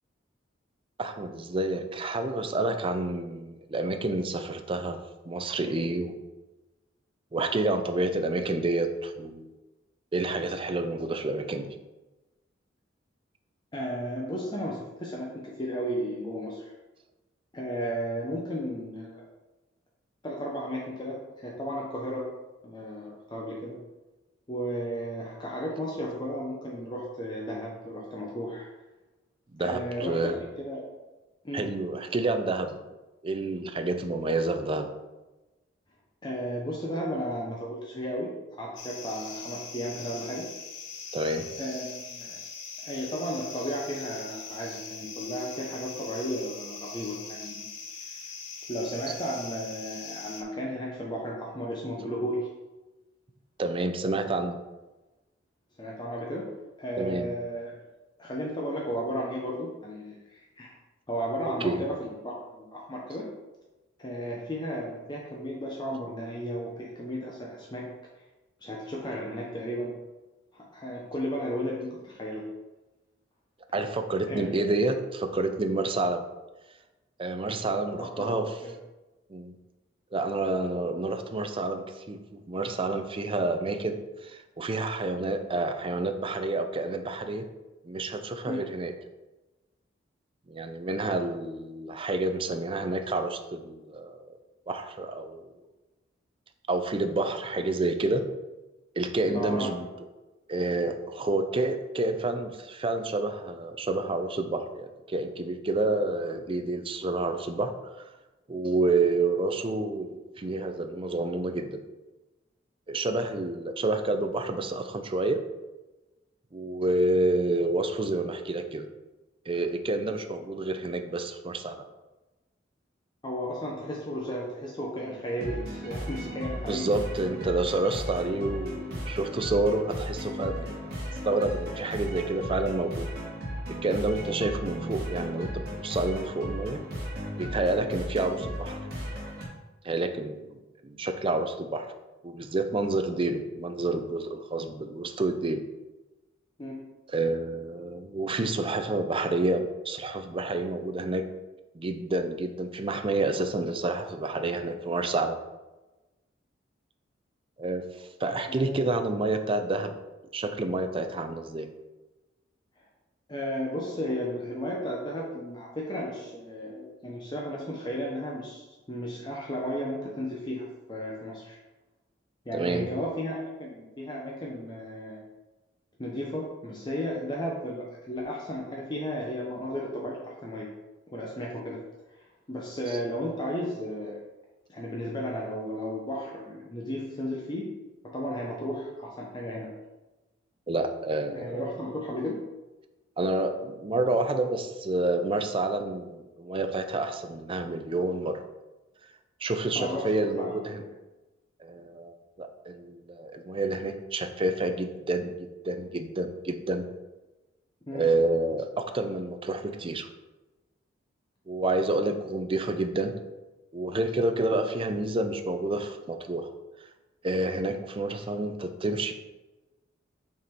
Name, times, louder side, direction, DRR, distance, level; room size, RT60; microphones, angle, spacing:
voice 1, 1.0-6.2 7.3-9.5 10.1-11.7 29.5-30.4 31.5-32.8 33.2-34.9 41.1-41.5 49.1-49.2 53.6-54.6 57.0-57.3 61.5-61.9 73.7-76.2 77.2-78.7 79.3-79.5 80.1-87.5 87.9-88.9 90.5-94.3 94.7-95.5 96.7-98.2 99.0-100.1 100.5-107.7 108.5-111.8 112.9-115.4 116.5-118.9 119.5-121.8 126.5-131.0 131.2-133.1 133.8-136.8 137.3-138.8 139.8-140.6 140.8-141.9 142.2-145.6 147.1-151.2 151.7-155.4 157.6-160.0 160.3-161.7 172.5-172.9 182.9-183.0 190.7-191.9 193.2-198.4 199.4-200.8 201.6-206.8 207.9-210.1 211.5-213.1 213.7-216.5 217.2-219.1, right 2 dB, 30° right, 8 dB, 0.5 m, -29 dB
voice 2, 13.7-16.7 17.5-19.2 20.2-22.2 22.6-23.8 24.5-28.7 29.6-30.9 31.4-31.7 36.2-40.4 41.6-42.4 42.8-47.6 48.7-52.5 55.8-56.5 56.8-57.8 58.2-60.7 61.1-63.3 64.0-67.9 68.6-69.9 70.5-72.5 74.3-74.8 78.0-78.7 88.4-88.6 99.3-99.8 123.2-126.9 146.6-146.8 158.4-158.8 163.3-171.6 172.5-175.2 176.0-180.7 181.1-181.8 182.2-184.2 184.7-187.6 188.0-189.7 191.3-192.4 199.7-200.1 200.4-200.5 200.8-200.9 207.9-208.0, equal, 25° left, -3 dB, 0.8 m, -34 dB
sound 1, 38.8-50.4, left 5 dB, 75° left, 0.8 m, -41 dB
sound 2, 125.4-139.4, equal, 55° right, 2.2 m, -36 dB
6.1 x 4.2 x 4.4 m, 1.1 s
head